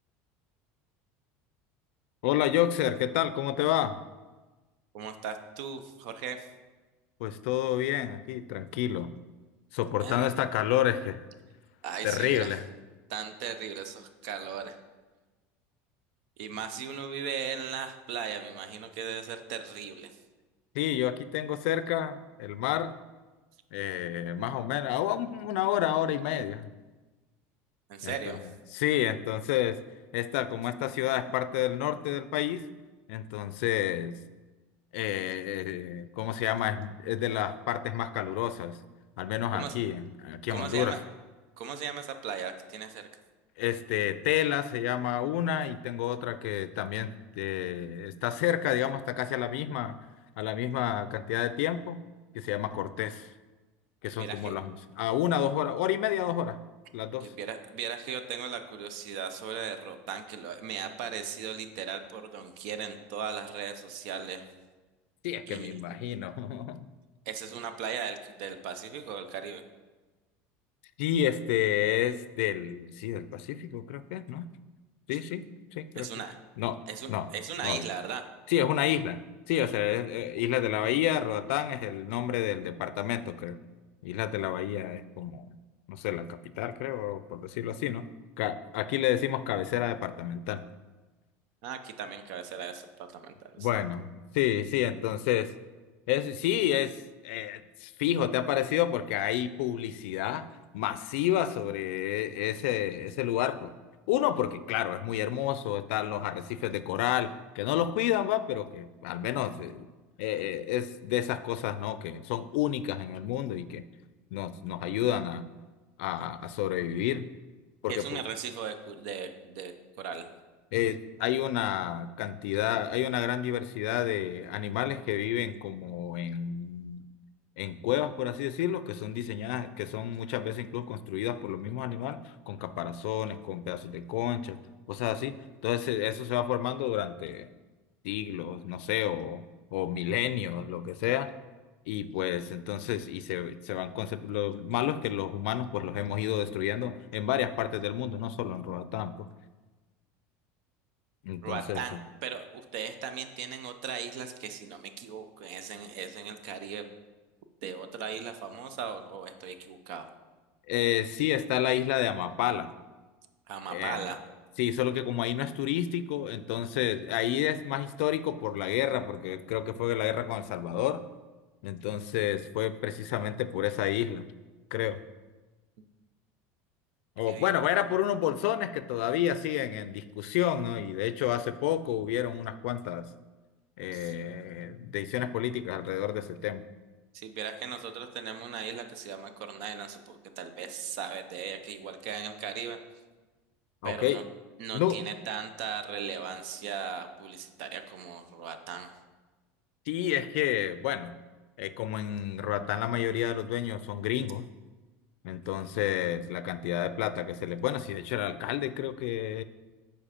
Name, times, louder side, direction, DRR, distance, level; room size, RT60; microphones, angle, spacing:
voice 1, 2.2-4.0 7.2-9.1 9.7-11.2 12.0-12.6 20.7-22.9 23.7-26.7 28.0-28.4 28.7-29.8 30.1-32.6 33.1-34.2 34.9-38.8 39.2-40.9 43.6-47.1 47.4-50.0 50.4-52.0 52.3-53.3 54.0-56.6 56.9-57.3 65.2-66.9 71.0-74.5 75.1-75.5 75.7-76.1 76.6-76.8 77.1-77.3 77.6-77.8 78.5-79.2 79.5-83.6 84.0-85.5 85.9-88.0 88.4-90.6 93.6-94.1 94.3-95.5 96.1-96.9 97.2-100.5 100.7-103.7 104.1-109.9 110.2-113.9 114.3-115.5 116.0-117.3 117.8-118.2 120.7-127.0 127.6-134.6 134.9-135.4 135.6-137.5 138.0-139.4 139.7-141.3 141.9-149.2 151.2-152.0 160.7-162.7 163.7-164.1 164.6-171.1 171.6-174.3 174.7-175.0 177.2-183.1 183.8-186.6 193.8-194.2 194.7-195.0 199.9-201.1 201.6-204.5 205.2-209.4, left 12 dB, 80° left, 14 dB, 0.4 m, -30 dB
voice 2, 4.9-6.5 10.0-10.3 11.8-12.6 13.1-14.8 16.4-20.2 27.9-28.4 39.5-39.8 40.5-41.0 41.6-43.1 54.2-54.5 57.2-64.5 65.5-65.8 67.3-69.6 75.9-76.4 76.9-78.2 91.6-93.7 117.9-120.3 151.4-156.8 157.6-160.1 163.5-164.2 177.3-177.5 183.9-184.1 187.1-192.8 193.8-194.2 194.6-198.9, right 7 dB, 70° right, 9 dB, 0.6 m, -38 dB
7.4 x 4.5 x 5.1 m, 1.2 s
cardioid pair, 160°, 6 cm